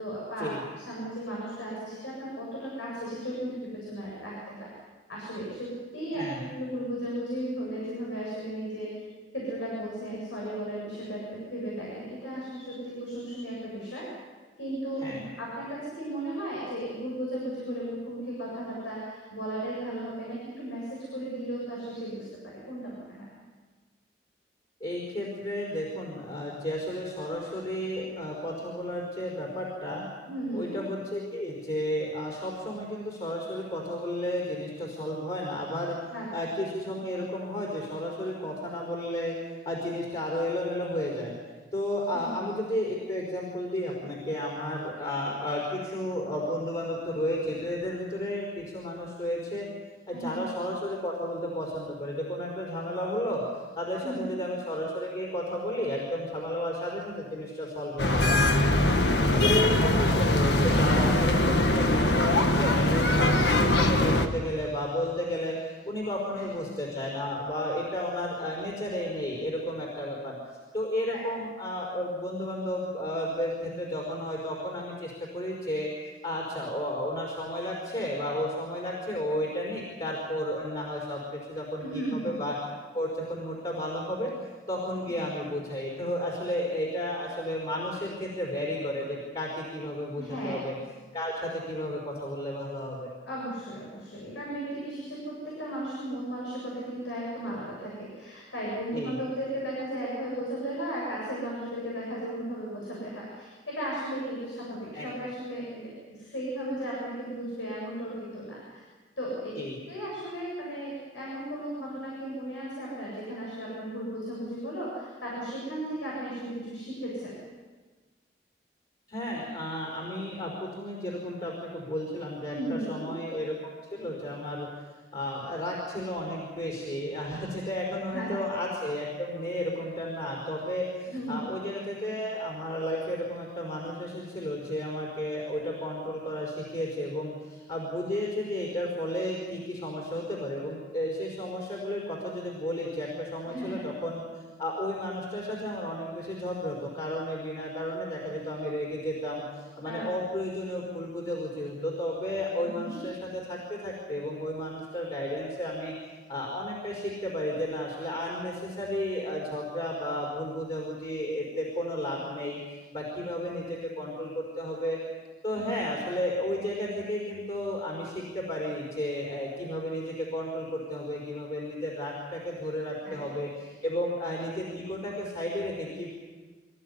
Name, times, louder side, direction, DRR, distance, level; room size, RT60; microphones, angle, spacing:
voice 1, 0.0-4.7 5.1-8.9 9.3-14.1 14.6-23.2 30.3-30.7 36.1-36.3 42.1-42.5 50.1-50.4 54.0-54.3 58.9-59.5 66.3-66.4 71.1-71.2 81.8-82.4 90.2-90.5 93.3-108.8 109.2-109.6 109.9-117.4 122.5-123.1 128.1-128.3 131.1-131.4 143.4-143.8 149.9-150.1 152.6-153.0 165.6-165.7 173.0-173.3, right 1 dB, 85° left, -4 dB, 7.8 m, -35 dB
voice 2, 24.8-30.1 30.5-36.0 36.3-39.4 39.6-41.3 41.7-49.7 50.1-58.3 59.3-70.4 70.7-75.9 76.2-82.6 82.9-84.3 84.7-90.7 91.1-93.1 98.9-99.2 104.9-105.1 109.6-109.8 119.1-124.7 125.1-144.2 144.6-155.9 156.3-165.0 165.4-176.1, left 1 dB, 30° left, -2 dB, 5.0 m, -33 dB
sound 1, 58.0-64.3, left 1 dB, 70° left, 1.9 m, -22 dB
27.0 x 15.0 x 9.9 m, 1.4 s
head